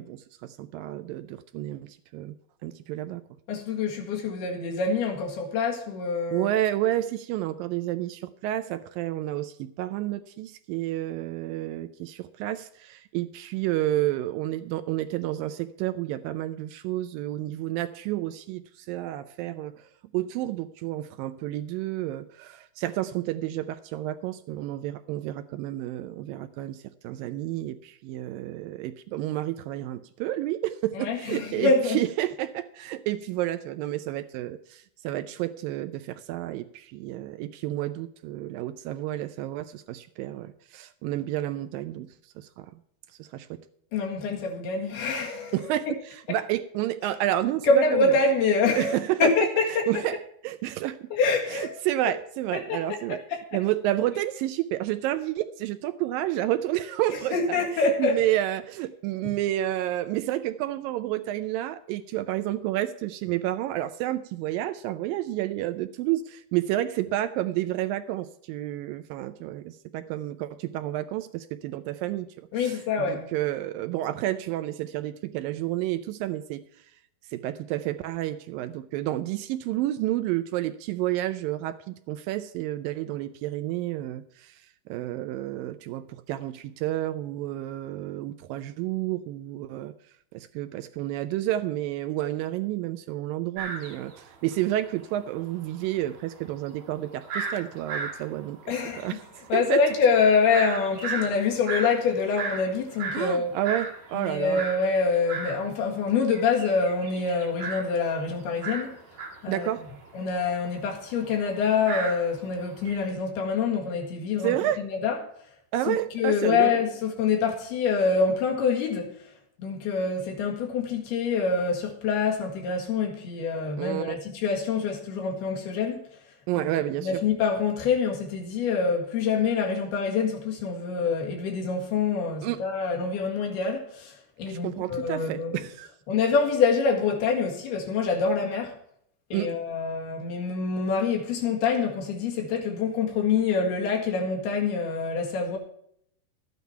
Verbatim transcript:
bon, ce sera sympa de, de retourner un petit peu, un petit peu là-bas, quoi. Ah, surtout que je suppose que vous avez des amis encore sur place ou euh... Ouais, ouais, si, si, on a encore des amis sur place. Après, on a aussi le parrain de notre fils qui est, euh, qui est sur place. Et puis, euh, on, est dans, on était dans un secteur où il y a pas mal de choses euh, au niveau nature aussi et tout ça à faire euh, autour. Donc, tu vois, on fera un peu les deux. Euh, certains seront peut-être déjà partis en vacances, mais on en verra, on verra quand même, euh, on verra quand même certains amis. Et puis, euh, et puis bah, mon mari travaillera un petit peu, lui. Ouais. et puis, et puis voilà. Tu vois, non, mais ça va être, ça va être chouette de faire ça. Et puis, euh, et puis au mois d'août, euh, la Haute-Savoie, la Savoie, ce sera super. On aime bien la montagne, donc ça sera. Ce sera chouette. La montagne, ça vous gagne. Ouais. Bah, et on est, alors, nous, comme la Bretagne, mais... Euh... ouais. C'est vrai, c'est vrai. Alors, c'est vrai. La, la Bretagne, c'est super. Je t'invite, je t'encourage à retourner en Bretagne. Mais, euh, mais, euh, mais c'est vrai que quand on va en Bretagne, là, et que tu vois, par exemple, qu'on reste chez mes parents, alors c'est un petit voyage, c'est un voyage d'y aller hein, de Toulouse, mais c'est vrai que c'est pas comme des vraies vacances. Tu, enfin, tu vois, c'est pas comme quand tu pars en vacances parce que tu es dans ta famille, tu vois. Oui, c'est ça, ouais. Donc, euh, bon, après, tu vois, on essaie de faire des trucs à la journée et tout ça, mais c'est... c'est pas tout à fait pareil, tu vois. Donc, euh, d'ici Toulouse, nous, le, tu vois, les petits voyages euh, rapides qu'on fait, c'est euh, d'aller dans les Pyrénées, euh, euh, tu vois, pour quarante-huit heures ou, euh, ou trois jours, ou, euh, parce que, parce qu'on est à deux heures, mais, ou à une heure et demie, même selon l'endroit. Mais, euh, mais c'est vrai que toi, vous vivez presque dans un décor de carte postale, toi, en Haute-Savoie. Donc, c'est pas... ouais, c'est vrai que, ouais, en plus, on en a vu sur le lac de là où on habite. Donc, euh... ah ouais oh là mais, là. Euh, ouais, euh, mais enfin, enfin, nous, de base, euh, on est euh, originaire de la région parisienne. D'accord. Euh, on, a, on est parti au Canada, euh, on avait obtenu la résidence permanente, donc on a été vivre au Canada. Ah sauf ouais, que, ah, ouais Sauf qu'on est parti euh, en plein Covid. Donc, euh, c'était un peu compliqué euh, sur place, l'intégration, et puis euh, même mmh. la situation, tu vois, c'est toujours un peu anxiogène. Ouais, ouais, bien on sûr. On a fini par rentrer, mais on s'était dit, euh, plus jamais la région parisienne, surtout si on veut euh, élever des enfants, euh, c'est mmh. pas l'environnement idéal. Et je donc, comprends tout euh, à fait. On avait envisagé la Bretagne aussi, parce que moi, j'adore la mer. Et, mmh. euh, mais mon mari est plus montagne, donc on s'est dit, c'est peut-être le bon compromis, euh, le lac et la montagne, euh, la Savoie.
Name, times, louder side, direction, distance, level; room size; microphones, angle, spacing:
voice 1, 0.0-2.3 2.6-3.2 6.3-19.7 20.1-42.1 42.4-42.7 43.2-43.6 45.5-48.1 48.8-51.1 51.5-53.2 53.5-76.6 77.3-84.5 84.9-89.9 90.3-99.2 99.5-99.8 103.1-104.6 109.5-109.9 114.4-114.8 115.7-116.8 123.8-124.2 126.5-127.1 132.4-132.6 134.5-135.9 139.3-139.6, right 14 dB, 80° right, 2.1 m, -30 dB
voice 2, 3.5-6.5 30.9-32.0 43.9-45.5 47.6-49.0 49.2-49.8 51.1-51.8 52.5-52.8 57.3-58.3 72.5-73.3 98.7-99.1 99.5-103.6 104.1-108.9 109.4-109.7 110.1-115.2 115.9-119.1 119.6-126.0 126.5-126.7 127.0-135.6 136.1-138.7 139.3-145.6, left 5 dB, 85° left, 3.9 m, -25 dB
sound 1, 93.6-94.8 95.1-95.2 95.4-105.6 106.0-113.0, right 5 dB, 50° right, 3.2 m, -36 dB
13.0 x 9.4 x 4.5 m
omnidirectional pair, 4.4 m